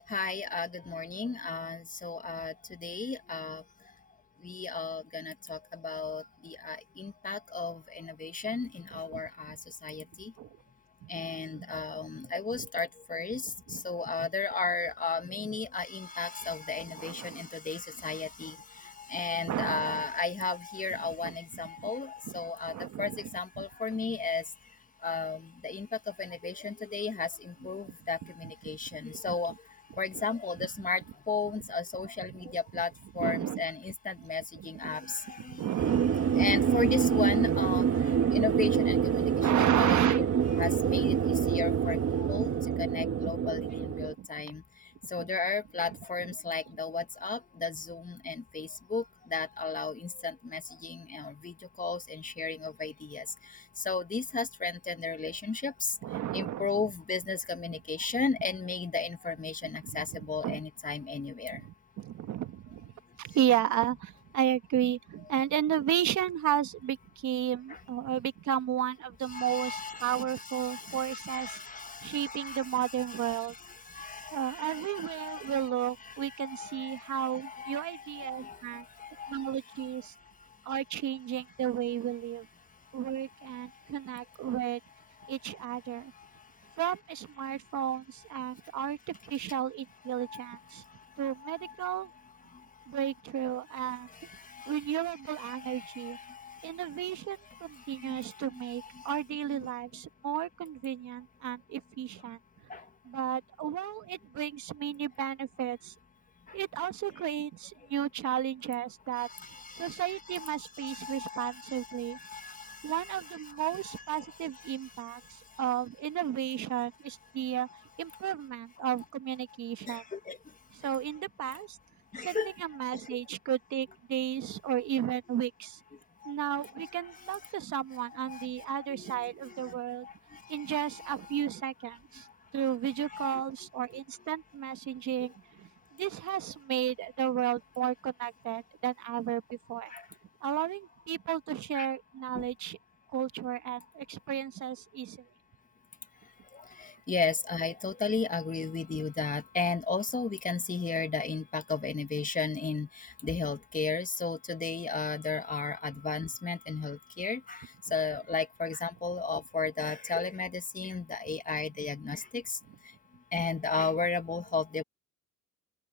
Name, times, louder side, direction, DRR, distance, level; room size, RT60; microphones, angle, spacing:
voice 1, 0.1-2.5 2.8-3.6 4.4-5.6 5.8-9.5 9.8-10.3 11.1-13.4 13.8-18.5 19.1-22.7 23.0-24.4 25.0-25.9 26.2-29.5 30.0-31.0 31.3-32.9 33.2-35.6 36.4-37.8 38.3-39.3 39.8-40.3 40.6-41.1 41.5-42.0 42.3-42.5 42.8-44.6 45.1-49.0 49.3-51.5 51.8-53.2 53.8-55.7 56.3-61.6 69.3-73.4 73.9-75.6 76.4-77.0 77.4-78.6 79.0-79.4 90.3-90.4 94.6-94.7 95.4-96.6 98.0-98.1 99.1-99.2 102.7-102.8 109.6-110.0 110.3-110.5 110.8-111.5 112.1-112.8 113.0-113.1 113.6-114.0 119.9-120.4 122.1-122.5 126.8-126.9 128.3-128.5 130.0-130.1 131.0-131.1 133.1-133.3 139.9-140.0 141.7-141.9 142.3-142.4 147.1-152.9 153.2-157.6 157.9-162.4 163.3-164.8, left 4 dB, 25° left, 1.3 m, -34 dB
voice 2, 8.9-9.2 9.5-9.6 10.4-10.5 11.0-11.1 11.6-11.7 12.6-12.7 13.7-13.8 16.8-17.5 19.5-20.1 20.9-21.4 21.8-21.9 22.2-22.3 22.7-23.3 23.6-23.7 27.9-28.0 28.4-28.5 28.9-29.0 29.3-29.4 30.6-30.7 32.3-32.4 33.2-33.6 34.5-34.7 35.5-36.4 36.9-37.0 37.8-38.2 39.3-40.2 42.2-43.6 44.2-44.3 45.2-45.3 56.0-56.9 59.6-60.6 61.5-62.9 63.2-71.6 72.0-73.5 74.3-78.8 79.3-80.1 80.6-82.5 82.9-84.8 85.3-86.1 86.8-90.8 91.2-92.1 92.9-94.1 94.7-96.2 96.6-102.4 103.0-105.9 106.5-109.3 109.7-112.2 112.8-117.7 118.0-120.0 120.7-121.8 122.2-125.8 126.2-130.1 130.5-132.3 132.5-139.9 140.4-142.8 143.1-145.2, right 11 dB, 70° right, 1.4 m, -33 dB
sound 1, 35.8-44.1, right 8 dB, 50° right, 1.5 m, -26 dB
open air
cardioid pair, 90°, 30 cm